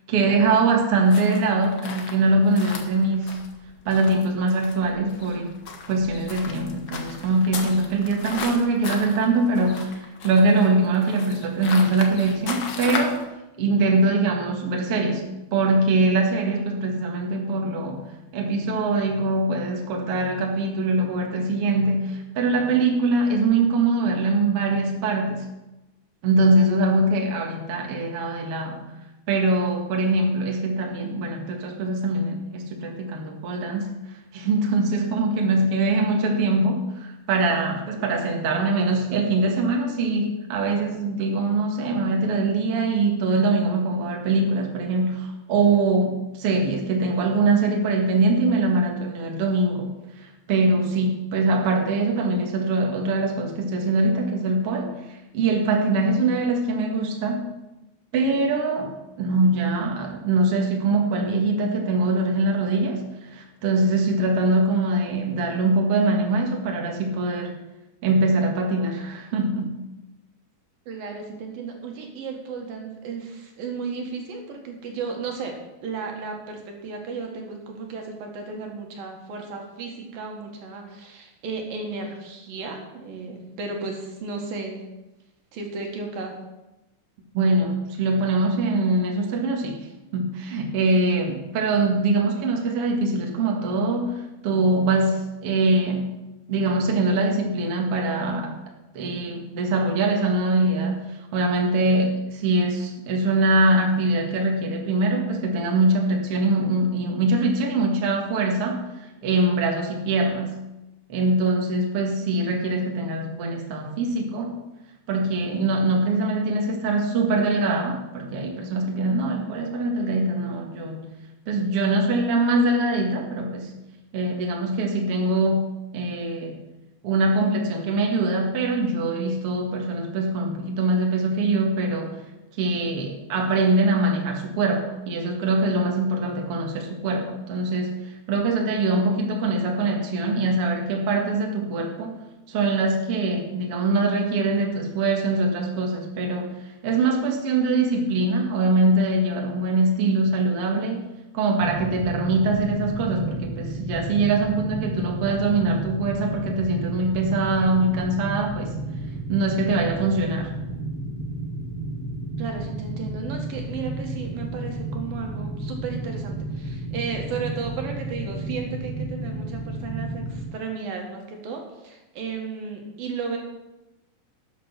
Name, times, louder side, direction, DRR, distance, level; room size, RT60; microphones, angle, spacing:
voice 1, 0.1-3.4 3.9-5.5 5.9-13.2 13.6-18.1 18.3-25.5 26.2-28.9 29.3-33.9 34.3-49.9 50.2-54.9 55.3-57.5 58.1-63.0 63.3-67.5 68.0-69.8 87.3-89.9 90.1-96.1 96.5-98.5 98.9-101.0 101.3-108.9 109.2-110.6 111.1-114.6 115.1-121.1 121.5-123.7 124.1-126.6 127.0-132.2 132.6-138.0 138.3-146.5 146.8-158.7 159.3-160.5, right 2 dB, 50° right, 1 dB, 2.0 m, -23 dB
sound 1, 1.1-13.2, left 5 dB, 80° left, 1.1 m, -36 dB
voice 2, 70.9-84.9 85.5-86.4 162.4-173.4, right 4 dB, 65° right, 2 dB, 3.3 m, -34 dB
sound 2, 151.6-170.5, right 2 dB, 10° right, 2.9 m, -32 dB
12.5 x 8.5 x 6.1 m, 0.98 s
omnidirectional pair, 4.6 m